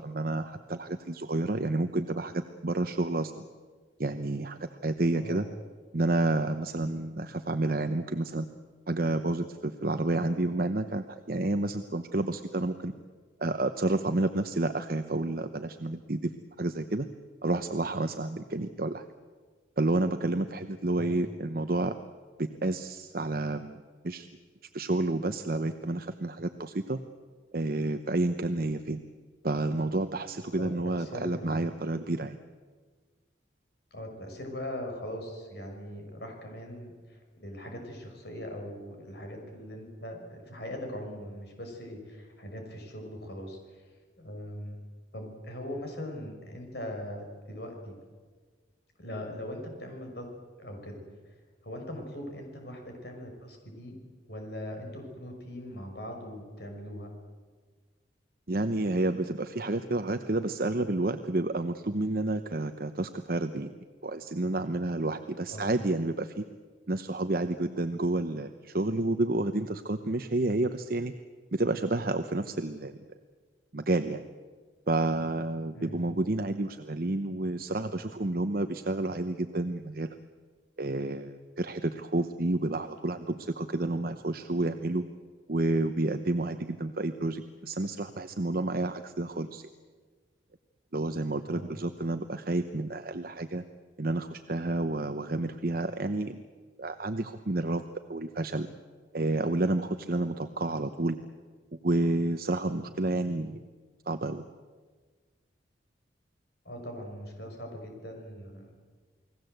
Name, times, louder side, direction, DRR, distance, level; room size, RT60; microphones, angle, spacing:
voice 1, 0.0-3.4 4.0-5.4 5.9-8.5 8.9-12.9 13.4-16.3 16.6-17.1 17.4-19.0 19.8-21.9 22.4-24.3 24.7-27.0 27.5-29.0 29.4-32.4 58.5-63.7 64.0-66.4 66.9-71.1 71.5-73.0 73.7-74.3 74.9-80.2 80.8-85.0 85.5-89.6 90.9-93.6 94.0-96.4 96.8-97.8 98.1-98.7 99.1-101.2 101.8-103.6 104.1-104.4, right 2 dB, 50° right, 8 dB, 0.9 m, -30 dB
voice 2, 31.0-31.6 33.9-43.9 44.2-44.8 45.1-48.0 49.0-50.2 50.6-51.3 51.6-54.0 54.3-57.1 65.5-65.7 75.7-76.0 91.5-91.7 106.6-108.9, equal, 60° left, 3 dB, 6.0 m, -41 dB
29.5 x 20.5 x 8.0 m, 1.5 s
head